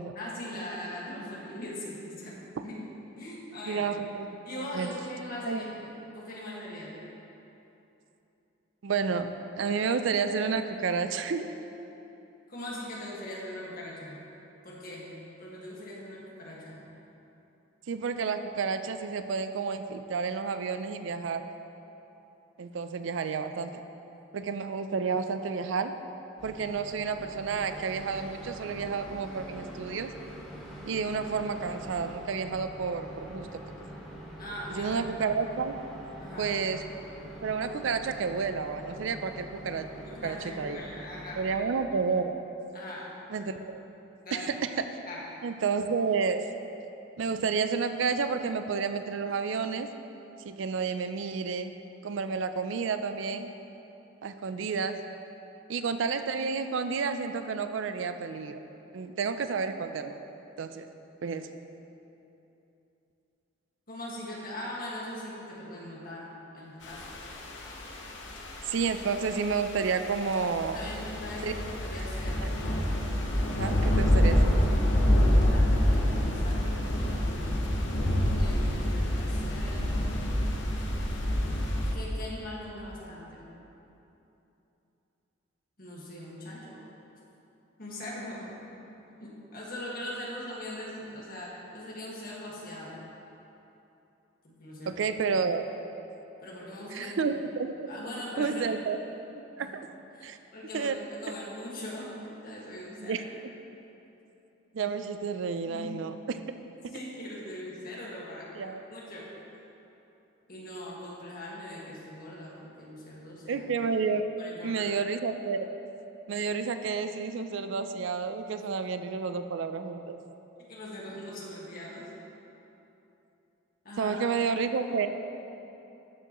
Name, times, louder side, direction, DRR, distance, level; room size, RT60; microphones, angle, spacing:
voice 1, 0.2-2.9 3.2-3.8 4.5-5.6 6.1-7.0 12.5-14.2 14.6-15.1 15.4-16.8 34.4-34.9 36.2-36.5 40.0-41.5 42.7-43.1 44.2-44.5 45.1-45.4 63.9-67.2 70.7-72.5 74.6-75.2 75.4-77.4 78.3-80.1 81.8-83.6 85.8-86.8 87.8-88.6 89.2-93.0 94.4-95.0 96.4-97.3 97.9-98.8 99.6-99.7 100.1-103.2 105.7-106.0 106.9-109.3 110.5-113.7 114.4-114.8 120.7-122.1 123.8-124.2, left 1 dB, 50° left, -5 dB, 1.7 m, -41 dB
voice 2, 3.7-4.3 4.7-4.9 5.5-5.6 8.8-11.6 17.9-21.5 22.6-23.8 24.3-25.9 26.4-30.1 30.9-33.5 34.7-35.8 36.4-36.8 37.4-39.9 40.2-40.8 41.4-42.4 43.3-43.8 44.3-44.8 45.4-46.4 47.2-50.0 50.4-51.7 52.0-53.5 54.2-55.0 55.7-58.6 58.9-60.2 60.6-60.9 61.2-61.5 68.7-70.8 71.4-71.5 72.4-72.5 73.5-74.5 94.9-95.7 96.9-97.9 98.4-99.0 99.6-99.9 100.2-100.4 100.7-101.0 103.0-103.2 104.7-106.4 108.6-108.8 113.5-114.3 114.6-115.7 116.3-120.2 124.0-125.1, right 5 dB, 70° right, 9 dB, 0.4 m, -30 dB
sound 1, 26.4-41.5, equal, ahead, 1.4 m, -44 dB
sound 2, 66.8-81.9, equal, 65° left, 1.0 m, -27 dB
12.5 x 6.9 x 3.0 m, 2.9 s
head